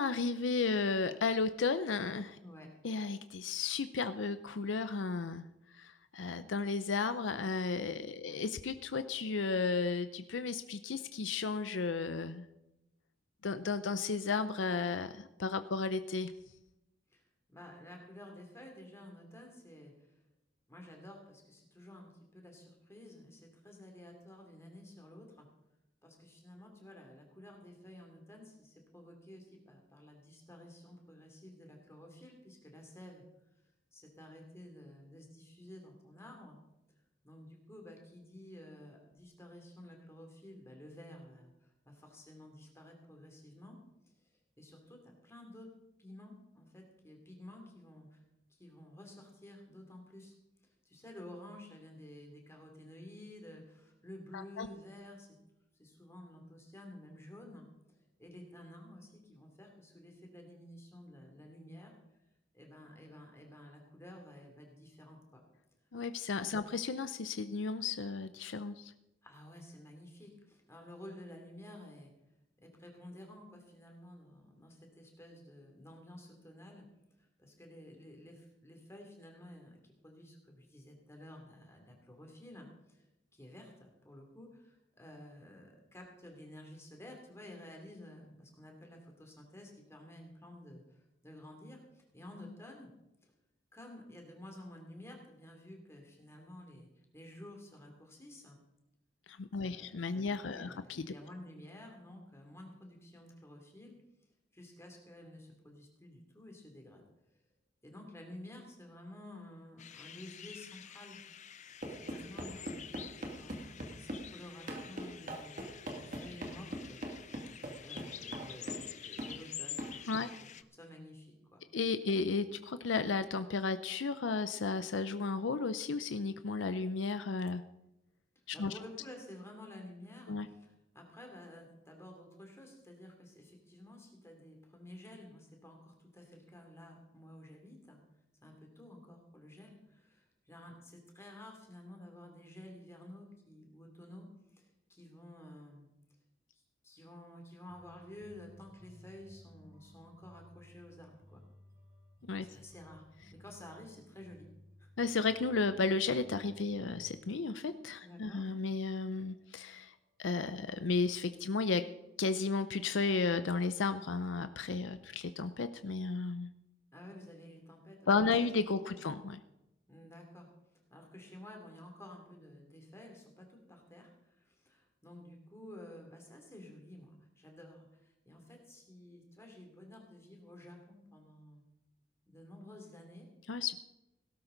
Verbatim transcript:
Arrivé, heu, à l'automne et avec des superbes couleurs, hein, heu, dans les arbres, heu, est-ce que toi tu, heu, tu peux m'expliquer ce qui change, heu, dans dans dans ces arbres, heu, par rapport à l'été? Bah, la couleur des feuilles déjà en automne, c'est moi j'adore parce que c'est toujours un petit peu la surprise et c'est très aléatoire d'une année sur l'autre. Parce que finalement, tu vois, la, la couleur des feuilles en automne, c'est c'est provoqué aussi par, par la disparition progressive de la chlorophylle, puisque la sève s'est arrêtée de, de se diffuser dans ton arbre. Donc du coup, bah, qui dit euh, disparition de la chlorophylle, bah, le vert va, va forcément disparaître progressivement. Et surtout, tu as plein d'autres pigments, en fait, qui, pigments qui vont, qui vont ressortir d'autant plus. Tu sais, le orange, ça vient des, des caroténoïdes, le bleu, vert, c'est c'est souvent de l'anthocyane ou même jaune, et les tanins aussi qui vont faire que sous l'effet de la diminution de la, la lumière, eh ben, eh ben, eh ben, la couleur va, va être différente, quoi. Ouais, puis c'est c'est impressionnant ces ces nuances, heu, différentes. Ah ouais, c'est magnifique. Alors le rôle de la lumière est, est prépondérant, quoi, finalement, dans, dans cette espèce de, d'ambiance automnale, parce que les, les, les, les feuilles, finalement, euh, qui produisent, comme je disais tout à l'heure, de la, de la chlorophylle, qui est verte, pour le coup, euh, captent l'énergie solaire, tu vois, et réalisent euh, bah, ce qu'on appelle la photosynthèse, qui permet à une plante de, de grandir. Et en automne, comme il y a de moins en moins de lumière, tu as bien vu que finalement, les, les jours se raccourcissent. Oui, de Du manière, coup, il y heu, a, il rapide. y a moins de lumière, donc euh, moins de production de chlorophylle, jusqu'à ce qu'elle ne se produise plus du tout et se dégrade. Et donc la lumière, c'est vraiment un, un levier central, finalement, dans, dans cette coloration des, des feuilles mortes euh, de, de, de l'automne. Ouais. Je, je trouve ça magnifique, quoi. Et et et tu crois que la la température, heu, ça ça joue un rôle aussi ou c'est uniquement la lumière, heu, Bah, pour le coup, changeante? là, c'est vraiment la lumière. Ouais. Après, bah, tu abordes autre chose, c'est-à-dire que c'est effectivement, si tu as des premiers gels, moi, c'est pas encore tout à fait le cas là, moi où j'habite, c'est un peu tôt encore pour le gel. Général- C'est très rare finalement d'avoir des gels hivernaux qui, ou automnaux qui vont, euh, qui, qui vont, qui vont avoir lieu euh, tant que les feuilles sont, sont encore accrochées aux arbres, quoi. Ouais. C'est assez rare. Mais quand ça arrive, c'est très joli. Ouais, c'est vrai que nous, le bah, le gel est arrivé, heu, cette nuit, en fait, D'accord. heu, mais hem, heu, mais effectivement, il y a quasiment plus de feuilles, heu, dans les arbres, hein, après, heu, toutes les tempêtes, mais hem, Ah ouais, vous avez les tempêtes. bah, on a eu des gros coups de vent, ouais. Mmh, d'accord. Alors que chez moi, bon, il y a encore un peu de d'effets, elles sont pas toutes par terre. Donc du coup, heu, bah, ça c'est joli moi, j'adore. Et en fait, si tu vois, j'ai eu le bonheur de vivre au Japon pendant de nombreuses années. Ouais, sup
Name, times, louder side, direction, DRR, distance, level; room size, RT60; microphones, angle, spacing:
voice 1, 0.0-2.4 2.8-5.5 5.8-12.4 13.4-16.3 54.3-54.7 65.9-68.9 99.3-101.1 120.1-120.3 121.7-127.6 128.5-128.7 130.3-130.5 152.3-152.5 155.0-159.9 160.2-161.8 162.2-166.5 168.1-169.4 183.5-183.8, left 4 dB, 85° left, 11 dB, 0.6 m, -33 dB
voice 2, 17.5-20.2 20.7-25.5 26.0-33.2 33.9-36.6 37.2-43.8 44.6-45.7 46.0-48.2 48.5-50.3 50.8-55.4 55.8-57.7 58.2-61.9 62.5-65.4 66.5-66.6 69.2-72.1 72.6-76.8 77.2-83.0 83.3-92.9 93.2-93.3 93.7-96.9 97.1-98.6 99.5-103.9 104.5-107.0 107.8-111.2 111.9-112.9 113.3-115.6 115.9-117.0 117.8-119.9 120.2-121.6 128.5-138.0 138.4-144.3 144.5-145.9 146.5-151.4 152.4-153.0 153.3-154.5 154.8-154.9 158.0-158.5 166.9-168.5 168.8-169.0 169.9-170.5 170.9-181.6 182.3-183.3, left 1 dB, 15° left, 2 dB, 2.8 m, -52 dB
sound 1, 109.8-120.6, left 10 dB, 40° left, 0.5 m, -48 dB
sound 2, 111.8-114.3 114.7-118.9 119.2-119.4 119.8-120.0, right 1 dB, 45° right, 2.2 m, -41 dB
sound 3, 147.7-157.9 158.2-158.4 158.7-158.8 159.3-161.9 162.3-162.8 163.2-163.3 163.7-165.6, left 1 dB, 20° right, 4.8 m, -59 dB
17.5 x 12.5 x 3.9 m, 0.91 s
head